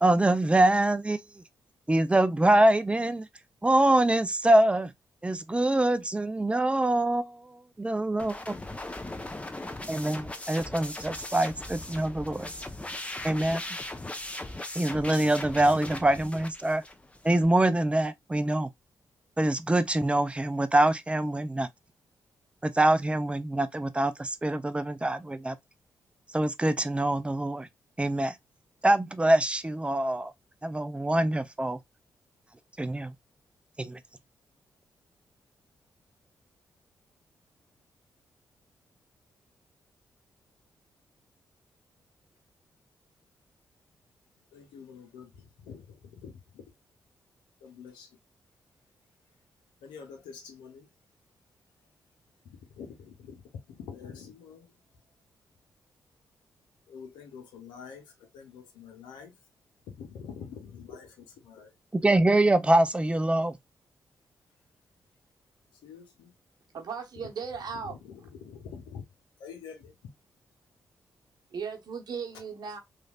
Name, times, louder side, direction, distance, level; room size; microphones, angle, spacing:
voice 1, 0.0-1.2 1.9-3.3 3.6-4.9 5.2-7.5 7.8-8.5 9.9-12.5 13.2-13.6 14.8-16.8 17.2-18.7 19.4-21.7 22.6-25.6 26.3-27.7 28.0-28.4 28.8-30.3 30.6-31.8 32.8-33.1 33.8-34.0 61.9-63.6, right 1 dB, 15° right, 0.5 m, -24 dB
sound 1, 8.2-17.5, left 1 dB, 15° left, 0.7 m, -39 dB
voice 2, 44.5-45.3 45.6-45.8 46.1-46.6 47.6-48.1 49.8-50.9 52.7-53.4 53.7-54.7 56.9-58.0 58.3-59.3 59.9-61.7 65.8-66.3 68.4-69.0 69.4-69.9, left 6 dB, 85° left, 0.8 m, -45 dB
voice 3, 66.7-68.3 71.5-72.8, right 6 dB, 65° right, 1.0 m, -37 dB
3.2 x 2.5 x 2.3 m
supercardioid pair, 45°, 8 cm